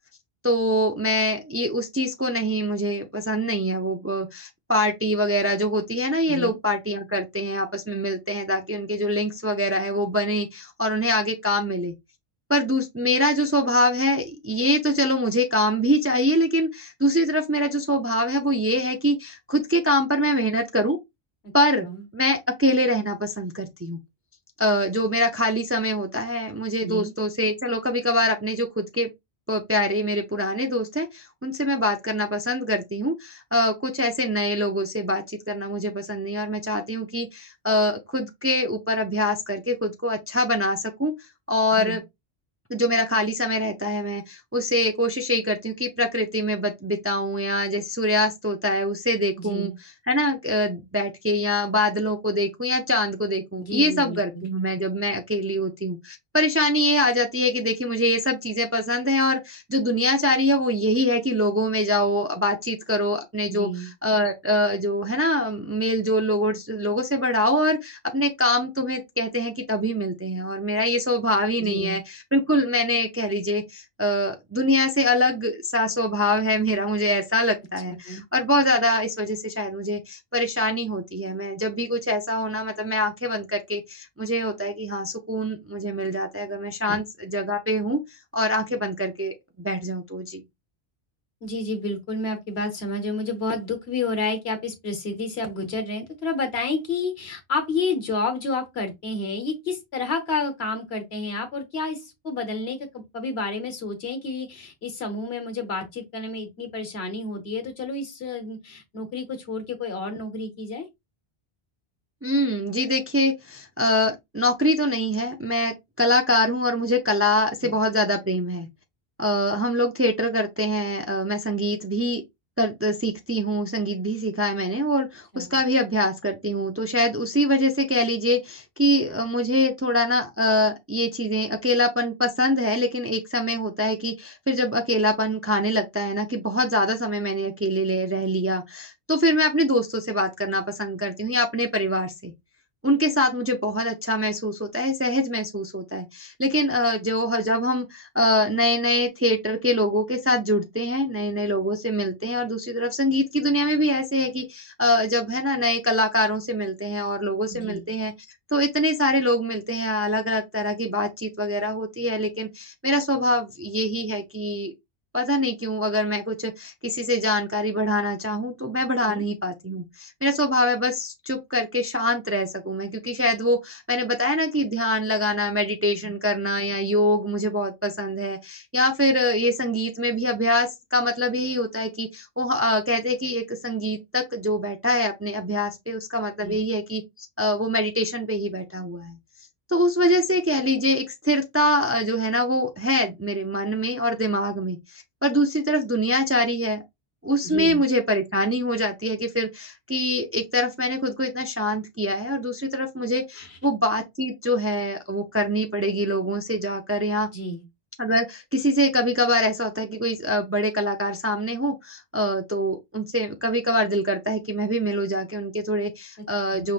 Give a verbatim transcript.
तो मैं ये उस चीज़ को नहीं मुझे पसंद नहीं है वो ब पार्टी वग़ैरह जो होती है ना, ये हुँ, लोग पार्टियाँ करते हैं, आपस में मिलते हैं ताकि उनके जो लिंक्स वग़ैरह हैं वो बने और उन्हें आगे काम मिले। पर दूस मेरा जो स्वभाव है, ये तो चलो मुझे काम भी चाहिए, लेकिन दूसरी तरफ मेरा जो स्वभाव है वो ये है कि खुद के काम पर मैं मेहनत करूँ, पर अच्छा। मैं अकेले रहना पसंद करती हूँ। अ, जो मेरा खाली समय होता है, मुझे जी, दोस्तों से चलो कभी-कभार अपने जो खुद के प प्यारे मेरे पुराने दोस्त हैं, उनसे मैं बात करना पसंद करती हूँ। अ, कुछ ऐसे नए लोगों से बातचीत करना मुझे पसंद नहीं है और मैं चाहती हूँ कि अ, खुद के ऊपर अभ्यास करके खुद को अच्छा बना सकूँ और जी, जो मेरा खाली समय रहता है मैं उसे कोशिश यही करती हूँ कि प्रकृति में बत बिताऊँ या जैसे सूर्यास्त होता है उसे देखूँ, जी, है ना? अ, बैठ के या बादलों को देखूँ या चाँद को देखूँ, जी, ये जी, सब करती बिल्कुल। हूँ मैं जब मैं अकेली होती हूँ। परेशानी ये आ जाती है कि देखिए मुझे ये सब चीज़ें पसंद हैं और जो दुनियाचारी है वो यही है कि लोगों में जाओ, बातचीत करो, अपने जो जी, अ अ, जो है ना मेल-जोल लोगों स लोगों से बढ़ाओ और अपने काम तुम्हें कहते हैं कि तभी मिलते हैं और मेरा ये स्वभाव ही नहीं है। जी, बिल्कुल, मैंने कह लीजिए अ, दुनिया से अलग-सा स्वभाव है मेरा, मुझे ऐसा लगता है अच्छा। और बहुत ज़्यादा इस वज़ह से शायद मुझे परेशानी होती है। मैं जब भी कुछ ऐसा हो ना मतलब मैं आँखें बंद करके मुझे होता है कि हाँ, सुकून मुझे मिल जाता है अगर मैं शांत स जगह पे हूँ और आँखें बंद करके बैठ जाऊँ तो। जी। जी, जी, बिल्कुल, मैं आपकी बात समझ रही हूँ। मुझे बहुत दुःख भी हो रहा है कि आप इस परिस्थिति से आप गुज़र रहे हैं। तो थोड़ा बताएँ कि आप ये जॉब जो आप करते हैं, ये किस तरह का काम करते हैं आप? और क्या इसको बदलने के कब कभी बारे में सोचे हैं कि इस समूह में मुझे बातचीत करने में इतनी परेशानी होती है, तो चलो इस अ, नौकरी को छोड़ के कोई और नौकरी की जाए? हुँ, जी देखिए अ, नौकरी तो नहीं है, मैं कलाकार हूँ और मुझे कला से अच्छा, बहुत ज़्यादा प्रेम है। अ, हम लोग थिएटर करते हैं अ, मैं संगीत भी कर सीखती हूँ, संगीत भी सीखा है मैंने और अच्छा। उसका भी अभ्यास करती हूँ। तो शायद उसी वजह से कह लीजिए कि अ, मुझे थोड़ा ना अ, ये चीज़ें अकेलापन पसंद है, लेकिन एक समय होता है कि फिर जब अकेलापन खाने लगता है ना कि बहुत ज़्यादा समय मैंने अकेले ले रह लिया, तो फिर मैं अपने दोस्तों से बात करना पसंद करती हूँ या अपने परिवार से। उनके साथ मुझे बहुत अच्छा महसूस होता है, सहज महसूस होता है। लेकिन अ, जो ह जब हम अ, नए-नए थिएटर के लोगों के साथ जुड़ते हैं, नए-नए लोगों से मिलते हैं और दूसरी तरफ संगीत की दुनिया में भी ऐसे है कि अ, जब है ना नए कलाकारों से मिलते हैं और लोगों से जी, मिलते हैं, तो इतने सारे लोग मिलते हैं, अलग-अलग तरह की बातचीत वगैरह होती है। लेकिन मेरा स्वभाव यही है कि पता नहीं क्यों अगर मैं कुछ किसी से जानकारी बढ़ाना चाहूँ, तो मैं बढ़ा जी, नहीं पाती हूँ। मेरा स्वभाव है बस चुप करके शांत रह सकूँ मैं क्योंकि शायद वो मैंने बताया ना कि ध्यान लगाना, मेडिटेशन करना या योग मुझे बहुत पसंद है या फिर ये संगीत में भी अभ्यास का मतलब यही होता है कि वो अ, कहते हैं कि एक संगीत तक जो बैठा है अपने अभ्यास पे उसका मतलब जी, यही है कि अ, वो मेडिटेशन पे ही बैठा हुआ है। तो उस वजह से कह लीजिए एक स्थिरता अ, जो है ना वो है मेरे मन में और दिमाग में। पर दूसरी तरफ दुनियाचारी है, उसमें जी, मुझे परेशानी हो जाती है कि फिर कि एक तरफ मैंने खुद को इतना शांत किया है और दूसरी तरफ मुझे वो बातचीत जो है वो करनी पड़ेगी लोगों से जाकर या जी, अगर किसी से कभी-कभार ऐसा होता है कि कोई अ, बड़े कलाकार सामने हों अ, तो उनसे कभी-कभार दिल करता है कि मैं भी मिलूँ जाके उनके थोड़े अ, अच्छा। जो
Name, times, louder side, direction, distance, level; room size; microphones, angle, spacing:
voice 1, 0.4-11.9 12.5-21.0 21.5-21.9 22.1-24.0 24.6-29.1 29.5-41.1 41.5-42.0 42.7-49.7 50.1-88.0 88.3-90.4 112.2-118.7 119.2-122.2 122.6-142.3 142.8-158.1 158.5-164.7 165.1-189.2 189.7-196.8 197.2-207.3 208.0-216.7, equal, 20° right, 0.4 m, -24 dB
voice 2, 26.8-27.1 41.8-42.0 49.4-49.7 53.6-54.5 63.5-63.9 71.6-72.0 78.1-78.2 86.9-87.0 91.4-110.9 117.6-117.7 125.3-125.6 157.5-157.9 169.0-169.2 176.0-176.1 186.4-186.6 197.4-197.8 203.4-203.5 207.3-207.6 216.5-216.6, left 3 dB, 75° left, 1.4 m, -30 dB
5.6 x 3.2 x 2.4 m
omnidirectional pair, 1.1 m